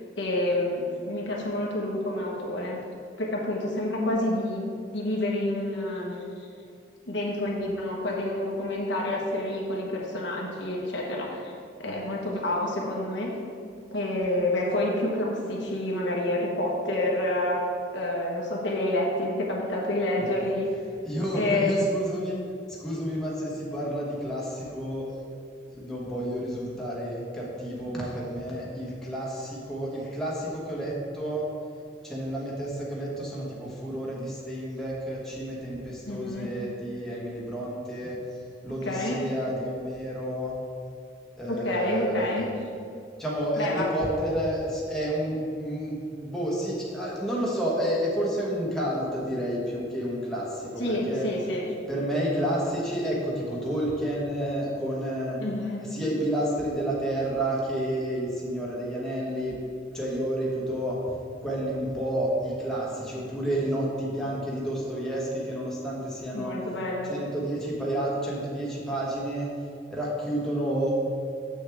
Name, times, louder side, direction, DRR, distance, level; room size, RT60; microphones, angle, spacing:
voice 1, 0.0-2.8 3.2-6.5 7.1-11.5 11.8-13.3 13.9-17.6 17.9-20.7 21.3-21.8 36.1-36.5 38.8-39.2 41.5-42.5 43.6-43.9 50.8-51.7 55.4-55.8 66.3-67.1, left 1 dB, 85° left, -3 dB, 1.3 m, -28 dB
voice 2, 21.0-22.4 22.8-25.0 25.7-31.4 32.0-38.1 38.6-40.5 41.4-42.4 43.2-51.2 51.9-55.4 55.9-59.5 59.9-61.0 61.4-66.5 67.0-69.5 69.9-71.0, right 1 dB, 5° left, -6 dB, 1.3 m, -30 dB
7.6 x 6.3 x 3.6 m, 2.4 s
head